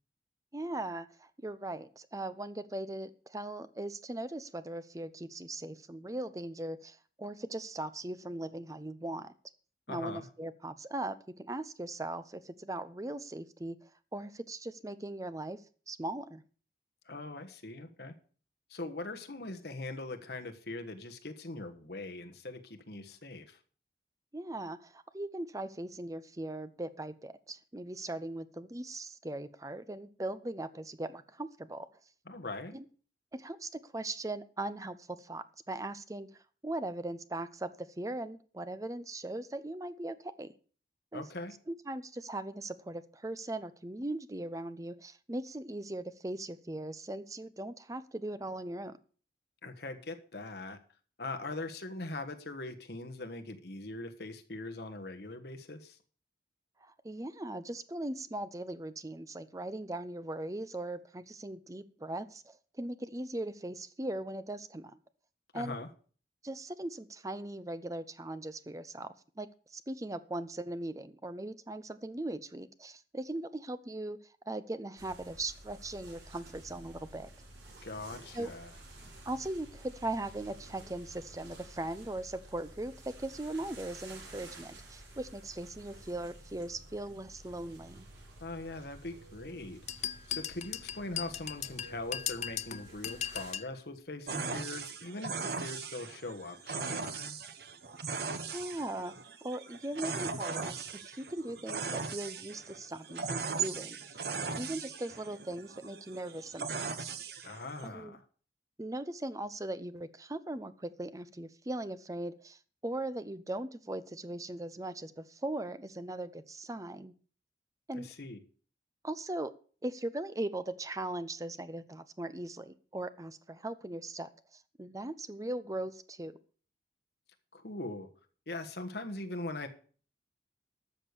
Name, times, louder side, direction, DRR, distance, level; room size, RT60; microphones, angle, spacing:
voice 1, 0.5-9.3 9.9-15.6 15.9-16.4 24.3-31.9 32.7-32.8 33.3-36.3 36.6-40.5 41.1-41.2 41.7-49.0 56.8-65.0 65.5-65.8 66.4-74.2 74.5-77.3 78.3-78.5 79.2-88.1 98.5-99.1 99.4-104.2 104.6-107.1 107.9-108.2 108.8-117.1 117.9-118.1 119.0-119.5 119.8-126.4, right 1 dB, 20° right, 13 dB, 0.7 m, -39 dB
voice 2, 9.9-10.3 17.1-18.1 18.7-23.6 32.3-32.7 41.1-41.5 49.6-50.8 51.2-56.0 65.5-65.9 77.8-78.7 88.4-89.8 90.3-97.5 107.4-108.2 117.9-118.4 127.5-128.1 128.5-129.7, left 2 dB, 60° left, 6 dB, 1.4 m, -41 dB
sound 1, 75.0-93.5, right 1 dB, 85° right, 6.5 m, -52 dB
sound 2, 89.9-93.7, left 10 dB, 40° left, 0.5 m, -38 dB
sound 3, 94.3-107.9, right 4 dB, 60° right, 1.1 m, -39 dB
13.0 x 6.7 x 6.9 m, 0.42 s
head